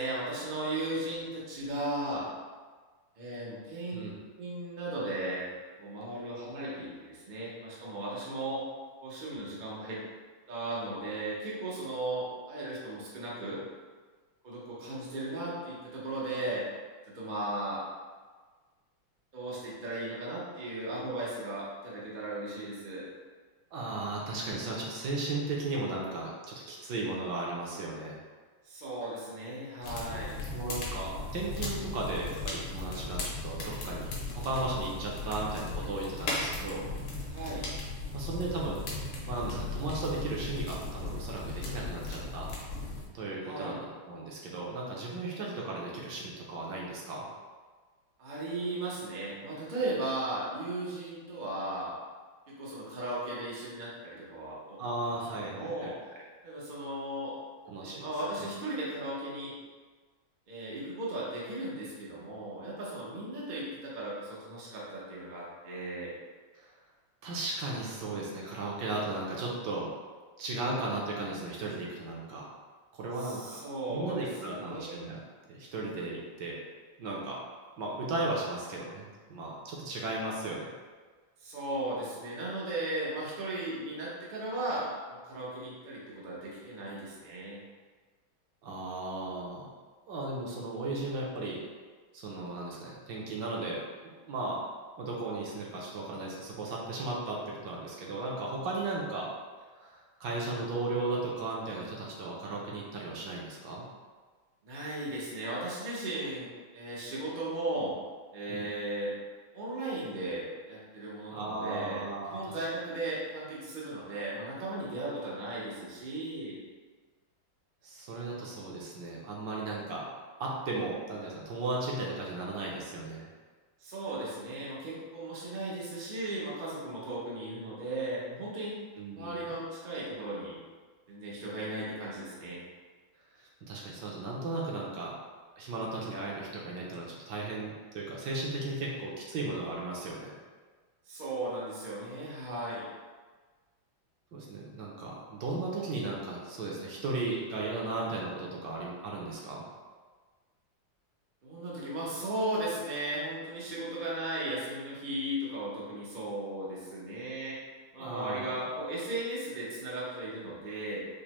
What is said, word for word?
私の友人たちが、えー、転勤などでこう周りを離れていってですね、まあ、しかも私もこう趣味の時間も減ったので、結構その会える人も少なく、孤独を感じてるなっていったところで、ちょっとまあ、どうしていったらいいのかなっていうアドバイスがいただけたら嬉しいです。ああ、確かにそれはちょっと精神的にもなんか、ちょっときついものがありますよね。そうですね、はい。そのなんか、転勤とかでやっぱり友達がちょっとどっかに、他の場所に行っちゃったみたいなことを言ってたんですけど、はい。まあ、それで多分、まあ、なんですか、友達とできる趣味が多分おそらくできなくなっちゃったということだとは思うんですけど、なんか自分一人とかでできる趣味とかはないんですか？い。ありますね。まあ、例えば、友人とは、結構そのカラオケで一緒になったりとかは多かったんああ、ですけどはいはいはいはも、い。ただその、まあ、楽しいですよ私一人ね。でカラオケにえー行くことはできるんですけども、やっぱそのみんなと行ってたからこそ楽しかったっていうのがあって、確かにそうですね、カラオケだとなんかちょっと違うかなという感じですね、一人で行くとなんか、これはなんか、みんなそうでで行くから楽しいんすよね。じゃなくて、一人で行って、なんか、まあ歌えはしますけどね、まあちょっと違いますよね。そうですね。なので、まあ、一人になってからは、まあ、カラオケに行ったりってことはできてないですね。ああ、あでもそのご友人もやっぱり、その、なんですかね、転勤なので、まあ、どこに住んでるかちょっとわからないですけど、そこを去ってしまったってことなんですけど、なんか他になんか、会社の同僚だとかみたいな人たちとはカラオケに行ったりはしないんですか？ないですね。私自身、えー仕事も、うん。えーオンラインでやってるものなので、基ああ、本在確かに。宅で完結するので、まあ、仲間に出会うことはないですし、それだとそうですね。あんまりなんか、会っても、なんですか、友達みたいな感じにならないですよね。そうですね、まあ、結婚もしてないですし、まあ、家族も遠くにいるので、もう本当にうん。周りの近いところに全然人がいないって感じですね。確かにそうだと、なんとなくなんか、暇な時に会える人がいないってのはちょっと大変というか、精神的に結構きついものがありますよね。そうなんですよね、はい。そうですね。なんか、どんな時になんか、そうですね、一人が嫌だなみたいなこととかあり、あるんですか？どんな時、まあ、そうですね、本当に仕事がない休みの日とかは特にそうですね。まあ、周りがあこう エスエヌエス でつながってはいるので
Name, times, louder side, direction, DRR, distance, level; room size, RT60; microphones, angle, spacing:
voice 1, 0.0-2.3 3.2-4.0 4.4-5.5 5.8-8.6 9.0-10.0 10.5-13.6 14.4-16.6 17.0-17.8 19.3-23.1 28.6-30.3 37.3-37.7 43.4-43.8 48.2-51.9 52.5-54.8 55.4-56.0 56.4-57.3 57.8-59.5 60.5-66.1 73.2-75.0 81.4-87.6 100.4-100.6 104.6-108.0 108.3-109.1 109.5-116.6 123.8-128.8 129.1-130.6 131.1-132.6 141.1-142.9 151.4-157.6 157.9-161.0, right 1 dB, 85° right, -6 dB, 0.4 m, -36 dB
voice 2, 23.7-28.2 30.5-36.8 38.1-38.9 39.3-42.5 43.1-47.3 54.8-55.9 57.6-58.0 58.3-58.5 66.5-66.7 67.2-69.9 70.4-72.5 72.9-73.6 73.9-75.2 75.5-76.6 77.0-77.4 77.8-80.7 88.6-89.7 90.1-91.6 92.1-93.8 94.0-94.6 95.0-99.3 99.7-103.9 108.5-108.7 111.3-112.7 117.8-120.1 120.4-123.3 129.0-129.5 133.3-135.1 135.6-140.3 144.3-149.6 158.0-158.5, right 2 dB, 70° right, -3 dB, 1.2 m, -36 dB
sound 1, 29.8-43.1, left 2 dB, 75° left, 1.6 m, -37 dB
5.1 x 2.1 x 3.0 m, 1.4 s
omnidirectional pair, 2.3 m